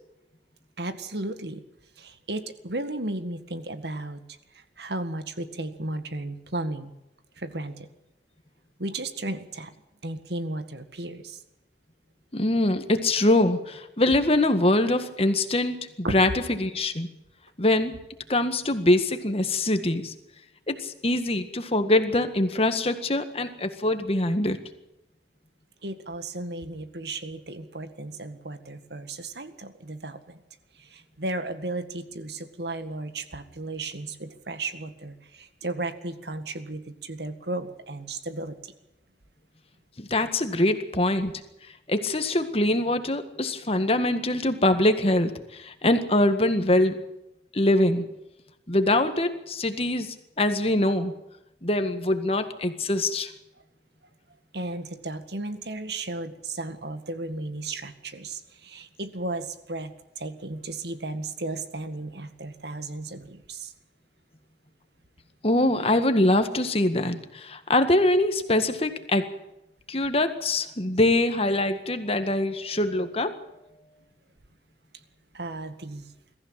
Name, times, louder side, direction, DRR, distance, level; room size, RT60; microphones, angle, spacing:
voice 1, 0.8-1.6 2.0-4.2 4.5-6.9 7.4-7.9 8.8-9.7 10.0-11.4 16.0-16.2 25.8-30.4 30.8-38.7 54.5-63.7 75.3-76.1, right 2 dB, 70° right, 10 dB, 1.9 m, -34 dB
voice 2, 12.3-16.3 16.6-17.1 17.6-17.9 18.3-20.1 20.7-24.6 40.0-41.3 41.9-47.0 47.5-48.1 48.7-51.1 51.6-53.3 65.4-69.3 69.9-73.3, left 1 dB, 35° left, 8 dB, 1.8 m, -23 dB
22.5 x 14.5 x 8.9 m, 0.89 s
head